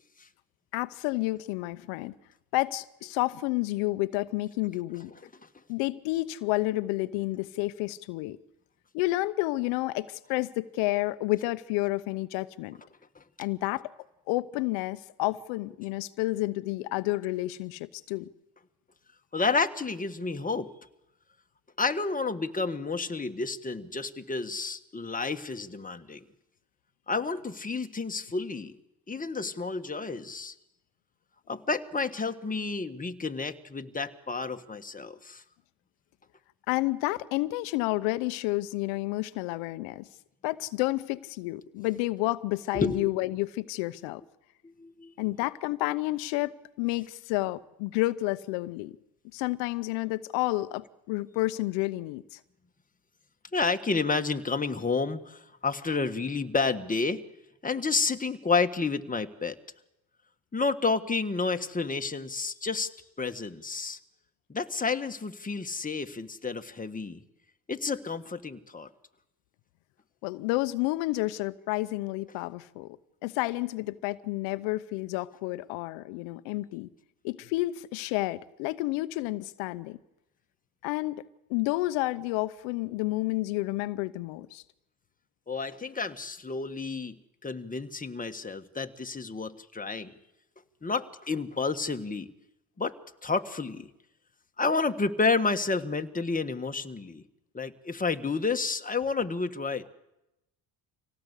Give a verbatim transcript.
Absolutely, my friend. Pets softens you without making you weak. They teach vulnerability in the safest way. You learn to, you know, express the care without fear of any judgment. And that openness often, you know, spills into the other relationships too. Well, that actually gives me hope. I don't want to become emotionally distant just because life is demanding. I want to feel things fully, even the small joys. A pet might help me reconnect with that part of myself. And that intention already shows, you know, emotional awareness. Pets don't fix you, but they walk beside you while you fix yourself. And that companionship makes uh, growth less lonely. Sometimes, you know, that's all a p- person really needs. Yeah, I can imagine coming home after a really bad day and just sitting quietly with my pet. No talking, no explanations, just presence. That silence would feel safe instead of heavy. It's a comforting thought. Well, those moments are surprisingly powerful. A silence with a pet never feels awkward or, you know, empty. It feels shared, like a mutual understanding. And those are the often the moments you remember the most. Oh, I think I'm slowly convincing myself that this is worth trying. Not impulsively, but thoughtfully. I want to prepare myself mentally and emotionally. Like, if I do this, I want to do it right.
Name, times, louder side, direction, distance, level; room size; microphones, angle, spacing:
voice 1, 0.7-2.1 2.5-5.1 5.7-8.4 8.9-12.8 13.4-13.9 14.3-18.3 36.7-40.1 40.4-44.2 45.2-49.0 49.3-52.4 70.2-73.0 73.2-76.9 77.2-80.0 80.8-81.2 81.5-84.6, left 19 dB, 85° left, 0.9 m, -30 dB
voice 2, 19.3-20.7 21.8-26.2 27.1-28.7 29.1-30.5 31.5-35.4 42.7-43.1 44.6-45.3 53.5-57.3 57.6-59.6 60.5-62.9 63.2-64.0 64.5-67.2 67.7-68.9 85.5-87.2 87.4-90.1 90.8-92.3 92.8-93.0 93.2-93.9 94.6-97.2 97.5-99.8, left 4 dB, 20° left, 1.7 m, -30 dB
26.0 x 17.5 x 8.3 m
supercardioid pair, 70°, 44 cm